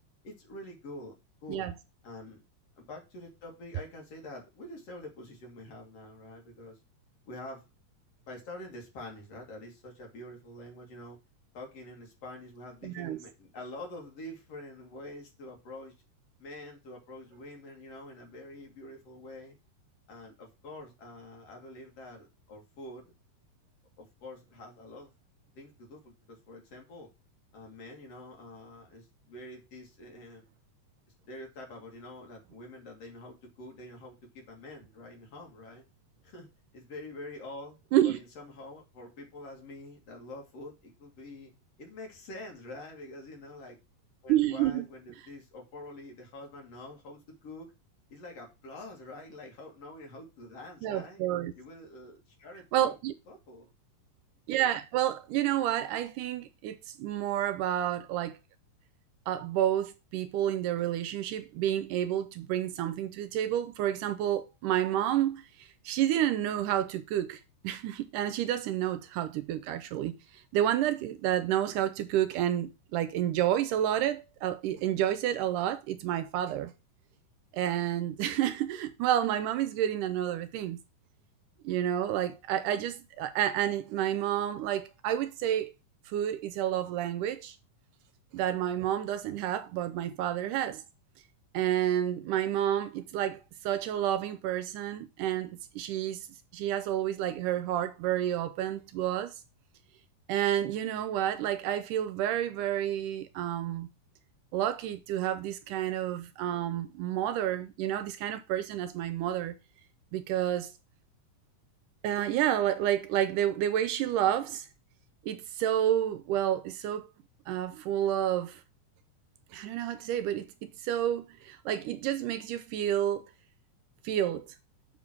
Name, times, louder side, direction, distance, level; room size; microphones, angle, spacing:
voice 1, 0.2-1.1 1.4-1.7 2.0-2.4 2.8-6.8 7.3-7.7 8.3-11.2 11.5-15.9 16.4-19.6 20.1-23.0 24.0-25.1 25.6-27.1 27.5-30.4 31.3-35.8 36.2-36.5 36.7-37.8 38.0-41.5 41.8-43.8 44.2-47.7 48.1-51.2 51.6-53.0 53.3-53.7, left 1 dB, 50° left, 2.6 m, -46 dB
voice 2, 12.8-13.2 37.9-38.2 44.3-44.9 50.8-51.5 52.7-53.1 54.5-58.4 59.3-70.2 70.5-76.7 77.5-80.8 81.6-85.7 86.1-87.6 88.3-90.8 91.5-96.3 96.5-99.3 100.3-103.9 104.5-109.6 110.1-110.7 112.0-114.7 115.2-117.1 117.5-118.6 119.5-123.3 124.0-124.5, right 11 dB, 80° right, 2.1 m, -30 dB
7.1 x 3.8 x 5.9 m
omnidirectional pair, 3.8 m